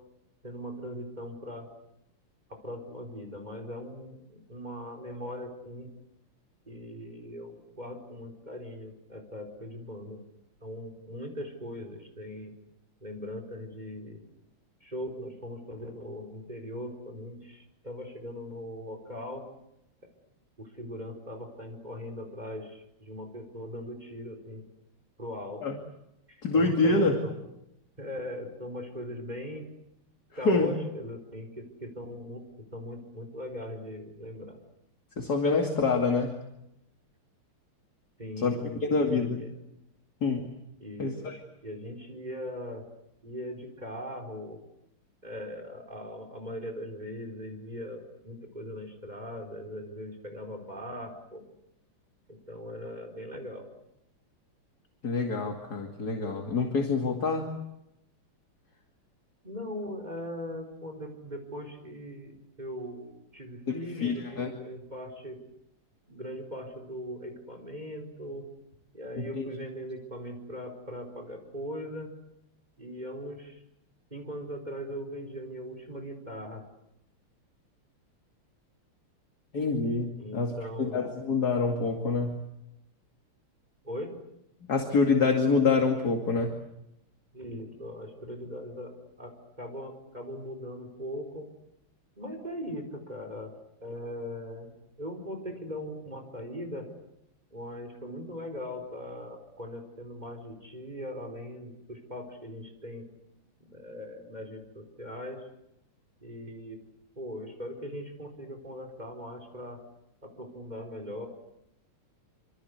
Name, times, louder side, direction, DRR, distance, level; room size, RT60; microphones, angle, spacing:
voice 1, 0.4-1.7 2.5-5.9 6.7-10.2 10.6-12.5 13.0-14.2 14.8-19.4 20.6-24.6 25.2-25.6 26.3-27.5 28.0-29.6 30.4-32.4 32.7-34.6 38.2-39.5 40.8-41.3 41.6-42.8 43.2-44.6 45.2-51.4 52.3-53.7 59.4-65.4 66.1-68.4 68.9-72.1 72.8-73.6 74.1-76.6 80.2-81.0 83.8-84.1 87.3-88.9 89.2-89.3 89.6-91.5 92.2-93.5 93.8-94.7 95.0-96.8 97.5-103.1 103.7-105.4 106.2-106.8 107.2-109.8 110.2-111.3, equal, 20° right, 5 dB, 4.6 m, -40 dB
voice 2, 26.4-27.2 30.4-30.7 35.2-36.3 38.4-38.6 38.9-39.4 40.2-40.4 41.0-41.4 55.0-57.5 63.7-64.5 69.2-69.4 79.5-80.5 80.8-82.4 84.7-86.5, left 4 dB, 45° left, 3 dB, 3.0 m, -26 dB
27.0 x 27.0 x 8.3 m, 0.84 s
omnidirectional pair, 2.4 m